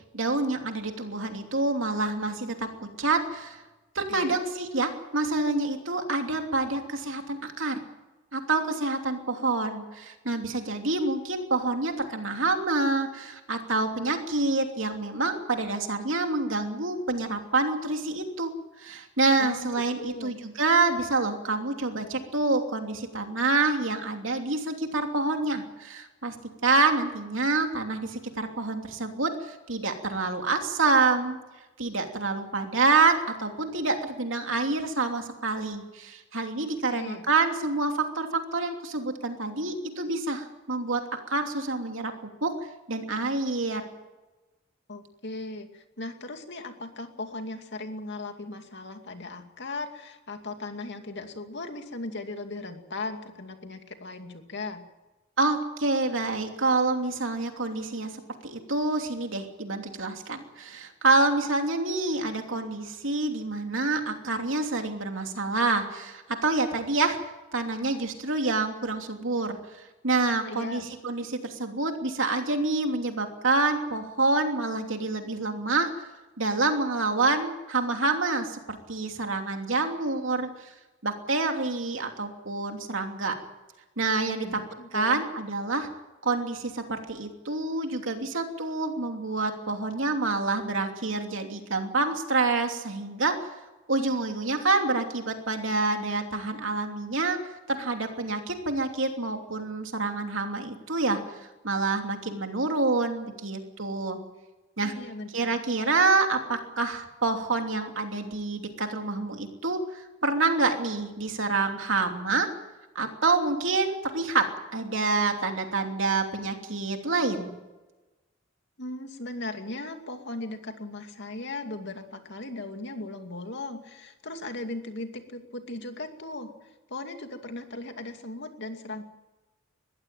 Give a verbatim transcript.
daun yang ada di tumbuhan itu malah masih tetap pucat. Terkadang sih ya, masalahnya itu ada pada kesehatan akar atau kesehatan pohon. Nah, bisa jadi mungkin pohonnya terkena hama atau penyakit yang memang pada dasarnya mengganggu penyerapan nutrisi itu. Nah, Oh, selain itu gitu. juga bisa loh kamu coba cek tuh kondisi tanah yang ada di sekitar pohonnya. Pastikan nantinya tanah di sekitar pohon tersebut tidak terlalu asam, tidak terlalu padat, ataupun tidak tergenang air sama sekali. Hal ini Oke. dikarenakan semua faktor-faktor yang kusebutkan tadi itu bisa membuat akar susah menyerap pupuk dan air. Oke. Nah, terus nih apakah pohon yang sering mengalami masalah pada akar atau tanah yang tidak subur bisa menjadi lebih rentan terkena penyakit lain juga? Oke, baik. Kalau misalnya kondisinya seperti itu, sini deh dibantu jelaskan. Kalau misalnya nih ada kondisi di mana akarnya sering bermasalah, atau ya tadi ya tanahnya justru yang kurang subur. Nah, Ah ya, kondisi-kondisi tersebut bisa aja nih menyebabkan pohon malah jadi lebih lemah dalam melawan hama-hama seperti serangan jamur, bakteri, ataupun serangga. Nah, yang gitu. ditakutkan adalah kondisi seperti itu juga bisa tuh membuat pohonnya malah berakhir jadi gampang stres sehingga ujung-ujungnya kan berakibat pada daya tahan alaminya terhadap penyakit-penyakit maupun serangan hama itu ya malah makin menurun begitu. Nah, Iya benar. kira-kira apakah pohon yang ada di dekat rumahmu itu pernah nggak nih diserang hama atau mungkin terlihat ada tanda-tanda penyakit lain? Hmm, sebenarnya pohon di dekat rumah saya beberapa kali daunnya bolong-bolong. Terus ada bintik-bintik pu- putih juga tuh. Pohonnya juga pernah terlihat ada semut dan serangga.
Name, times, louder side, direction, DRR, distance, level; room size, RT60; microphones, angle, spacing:
voice 1, 0.1-3.6 3.9-7.8 8.3-18.5 18.8-26.3 26.6-31.4 31.8-41.0 41.3-42.1 42.4-42.5 42.9-43.8 55.4-58.1 58.4-67.2 67.5-69.6 70.0-75.9 76.4-80.7 81.0-83.3 84.0-84.6 84.9-85.9 86.2-93.5 93.9-101.2 101.6-104.2 104.8-104.9 105.3-112.5 112.9-114.5 114.7-117.5, right 3 dB, 70° right, 4 dB, 3.0 m, -27 dB
voice 2, 4.1-4.4 19.4-19.7 20.0-20.3 36.9-37.2 44.9-54.8 70.4-70.9 84.3-85.2 104.8-105.6 118.8-129.0, left 2 dB, 60° left, 5 dB, 2.5 m, -38 dB
21.5 x 15.5 x 9.1 m, 1.1 s
head